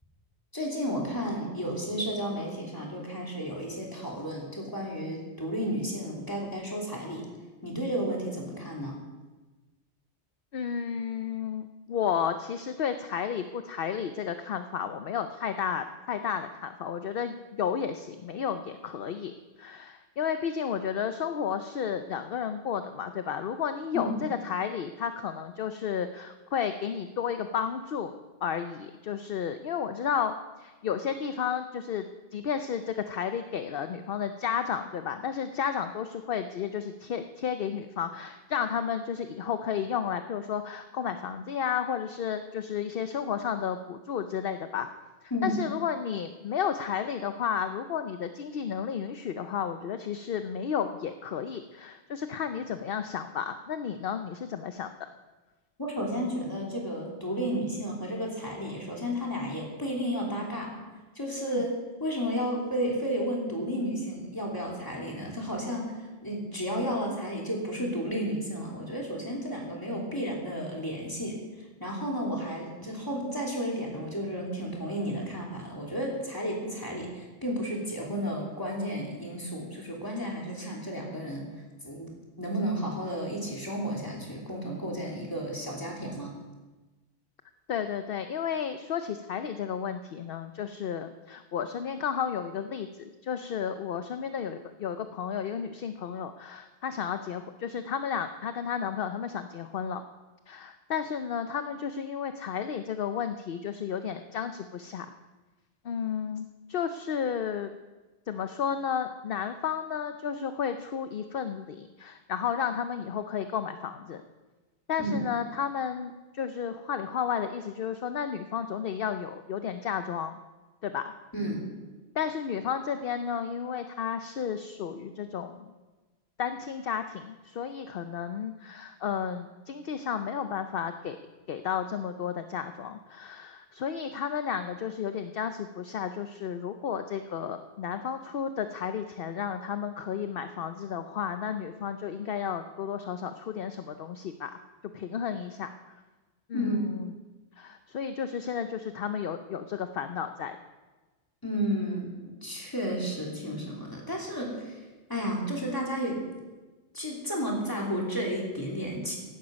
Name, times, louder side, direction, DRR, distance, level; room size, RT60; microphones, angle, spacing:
voice 1, 0.5-7.2 7.6-8.9 23.9-24.2 45.3-45.5 55.8-60.7 61.1-65.9 66.2-71.4 71.8-81.4 81.8-82.1 82.4-86.3 115.0-115.2 121.3-121.6 146.5-146.8 151.4-154.8 155.1-156.2 156.9-159.2, equal, 20° left, -2 dB, 3.1 m, -32 dB
voice 2, 10.5-19.3 19.6-28.1 28.4-32.1 32.3-44.9 45.4-54.9 61.5-61.6 87.7-100.0 100.5-105.1 105.8-107.7 108.3-114.2 114.9-120.4 120.8-121.1 122.1-125.7 126.4-131.2 131.5-144.6 144.9-145.9 146.5-147.1 147.6-150.6, left 8 dB, 60° left, 9 dB, 0.8 m, -32 dB
15.5 x 12.0 x 5.3 m, 1.2 s
omnidirectional pair, 1.2 m